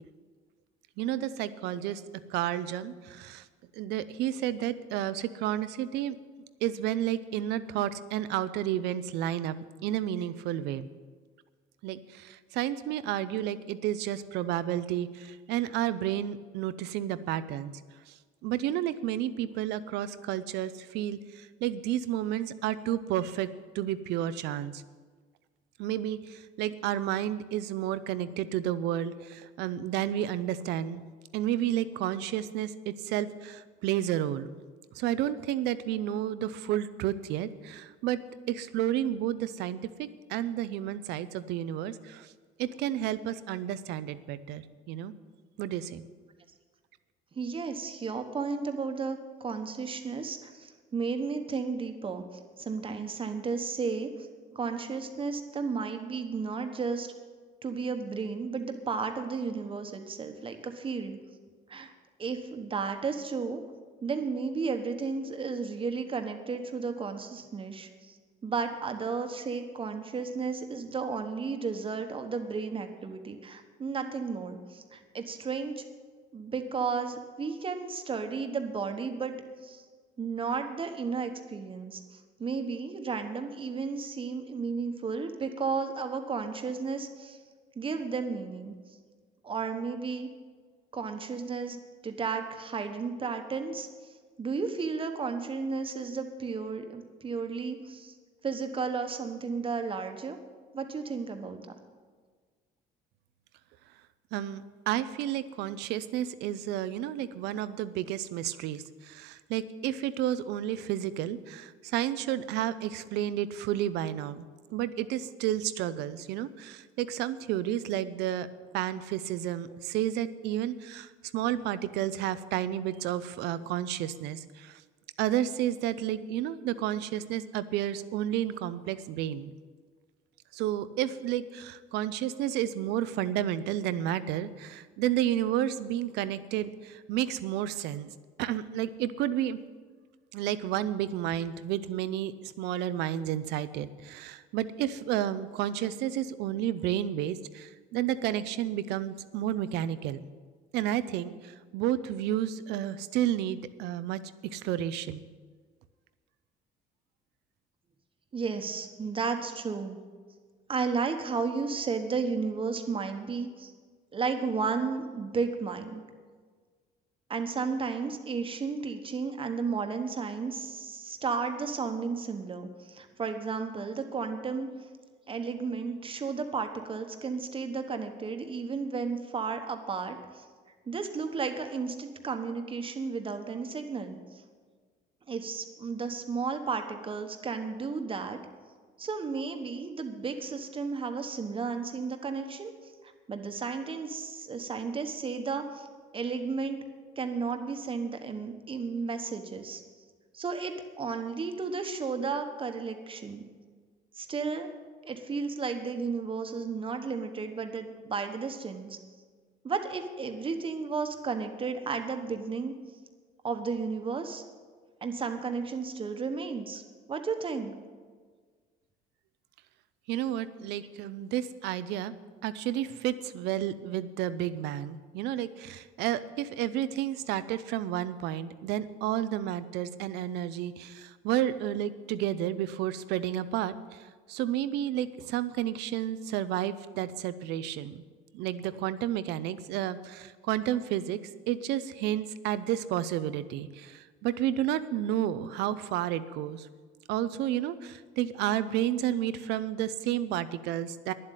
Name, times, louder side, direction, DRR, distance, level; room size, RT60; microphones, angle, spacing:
voice 1, 1.0-2.0 2.3-3.4 3.7-6.2 6.6-10.9 11.8-17.8 18.1-18.2 18.4-23.5 23.7-24.8 25.8-31.0 31.3-34.5 34.9-38.2 38.5-42.3 42.6-45.1 45.6-46.0 104.3-118.5 118.7-124.8 125.2-129.5 130.5-138.1 138.4-139.6 140.3-150.2 150.7-155.2 220.1-222.1 222.4-238.0 238.3-241.2 241.5-246.7 247.1-251.1, right 12 dB, 90° right, 14 dB, 0.6 m, -31 dB
voice 2, 47.3-52.2 52.6-57.1 57.6-61.2 61.7-61.9 62.2-63.6 64.0-68.2 68.4-75.8 76.3-79.4 79.6-79.8 80.2-87.4 87.8-88.7 89.4-90.3 90.9-93.9 94.4-98.1 98.4-100.4 100.7-101.6 158.3-160.0 160.7-163.7 164.1-166.0 167.3-174.7 175.3-180.5 180.9-184.4 185.3-188.4 189.0-192.9 193.3-195.9 196.1-196.8 197.2-199.8 200.3-203.4 204.1-204.7 205.0-209.0 209.6-212.7 213.4-214.4 215.0-216.8 217.1-217.7, right 5 dB, 30° right, 6 dB, 1.2 m, -33 dB
11.0 x 7.7 x 9.1 m, 1.5 s
cardioid pair, 110°, 17 cm